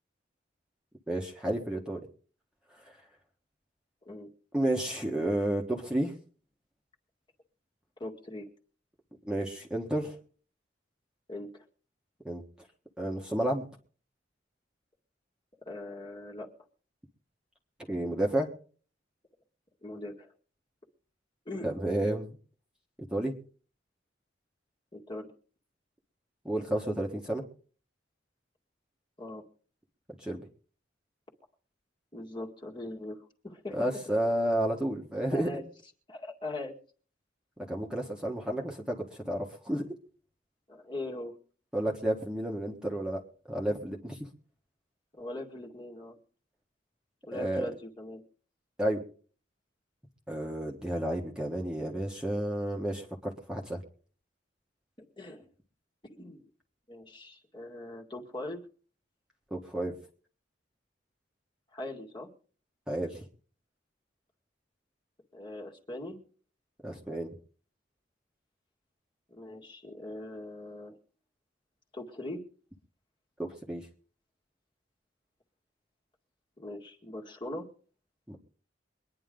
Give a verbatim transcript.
ماشي، حالي في الإيطالي. مم. ماشي. آه، توب ثري. توب ثري. ماشي، انتر. انت. انتر. آه، نص ملعب. آه لا. اوكي، مدافع. مدافع. تمام. إيطالي. ايطالي. فوق خمسة وثلاثين سنة. اه هتشربي. بالظبط، مفيش غيره. بس آه على طول فاهم. عاش. عاش. انا كان ممكن اسال سؤال محنك بس انت كنتش هتعرفه. ايه هو؟ اقول لك لعب في الميلان والانتر ولا لا؟ آه، لعب في الاثنين. هو لعب في الاتنين، اه ولعب في آه لاتسيو كمان. ايوه. آه، اديها لعيب كمان يا باشا. ماشي، فكرت في واحد سهل. ماشي. آه توب فايف. توب فايف. حالي صح؟ عادي. آه اسباني. اسباني. ماشي. آه توب ثري. توب ثري. ماشي. برشلونة.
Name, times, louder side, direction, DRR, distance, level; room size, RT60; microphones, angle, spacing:
voice 1, 1.1-2.0 4.5-6.1 9.2-10.1 12.2-12.4 13.0-13.6 17.9-18.5 21.6-22.4 23.1-23.3 26.4-27.4 30.2-30.5 33.7-35.5 37.6-39.8 41.7-43.2 43.5-44.3 47.3-47.7 48.8-49.0 50.3-53.8 59.5-59.9 62.9-63.2 66.8-67.3 73.4-73.8 78.3-78.4, right 1 dB, 5° right, -1 dB, 1.5 m, -31 dB
voice 2, 8.0-8.5 11.3-11.6 15.7-16.5 19.8-20.3 21.5-21.7 24.9-25.3 29.2-29.4 32.1-33.2 33.4-33.8 35.3-35.6 36.1-36.8 40.7-41.3 45.1-46.2 47.2-48.2 55.2-55.5 56.2-56.5 56.9-58.6 61.7-62.3 65.3-66.2 69.3-71.0 71.9-72.4 76.6-77.7, left 1 dB, 25° left, 0 dB, 2.1 m, -41 dB
24.0 x 10.0 x 3.9 m, 0.43 s
head